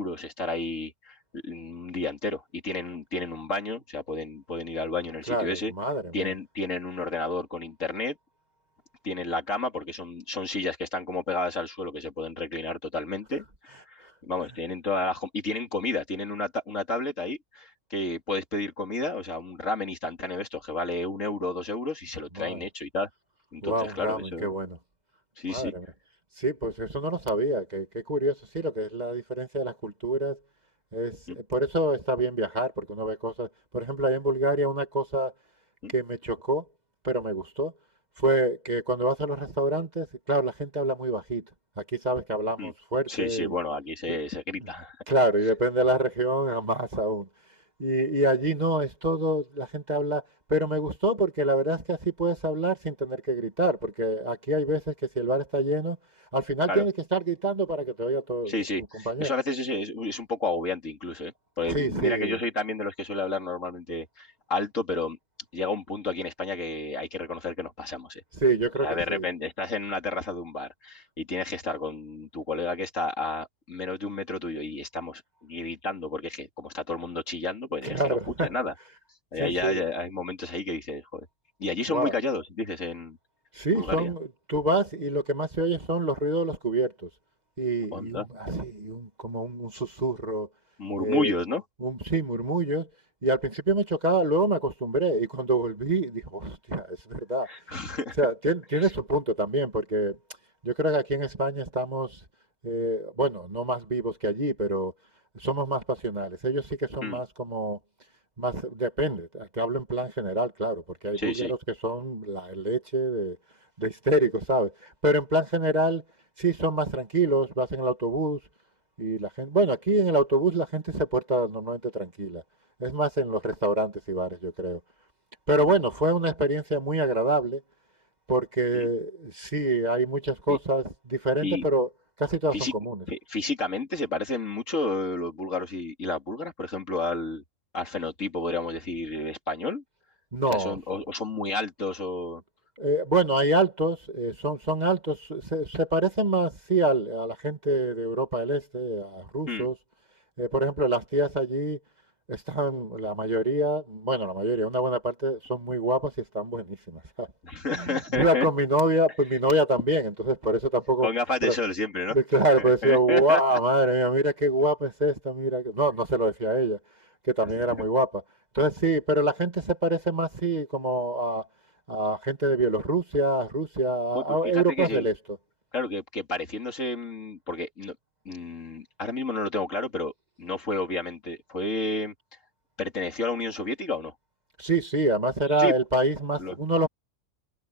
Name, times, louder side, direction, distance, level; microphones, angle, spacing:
voice 1, 0.0-5.7 6.1-8.2 9.0-23.1 23.5-24.5 25.4-25.7 31.3-31.4 35.8-35.9 42.6-42.7 43.1-45.0 56.7-56.9 58.5-65.2 65.5-68.2 68.8-78.7 79.3-81.3 81.6-83.2 83.7-84.1 87.9-88.3 90.8-91.6 97.5-98.2 98.8-98.9 107.0-107.2 111.1-111.5 125.6-125.7 128.7-128.9 130.5-130.6 131.4-131.6 132.5-132.7 133.1-137.4 137.7-139.8 140.5-142.4 149.5-149.7 157.4-158.5 161.0-162.2 162.6-163.6 174.1-175.1 175.7-178.0 178.3-180.1 180.4-182.1 182.8-184.1 185.5-185.7 186.4-186.6, left 2 dB, 65° left, 3.4 m, -31 dB
voice 2, 5.3-6.3 22.4-22.6 23.6-24.8 25.5-25.9 26.4-30.4 30.9-33.5 33.7-35.3 35.9-36.6 37.0-37.7 38.2-41.4 41.8-43.5 45.1-47.3 47.8-50.2 50.5-56.0 56.3-58.7 59.1-59.3 61.7-62.4 68.4-69.3 77.8-78.5 79.4-79.8 81.9-82.1 83.5-87.1 87.6-90.5 91.0-91.3 91.8-92.9 93.2-97.5 98.2-100.2 100.6-102.2 102.6-104.9 105.4-107.8 108.4-111.6 111.8-113.4 113.8-114.7 115.0-116.0 116.4-118.4 119.0-122.4 122.8-124.8 125.5-127.6 128.3-131.9 132.2-133.0 140.3-140.8 142.8-149.8 150.4-151.8 152.3-157.3 157.7-161.1 161.4-161.6 162.1-166.8 167.3-168.1 168.5-171.5 171.9-175.1 184.6-186.9, right 2 dB, 30° right, 2.2 m, -26 dB
omnidirectional pair, 1.4 m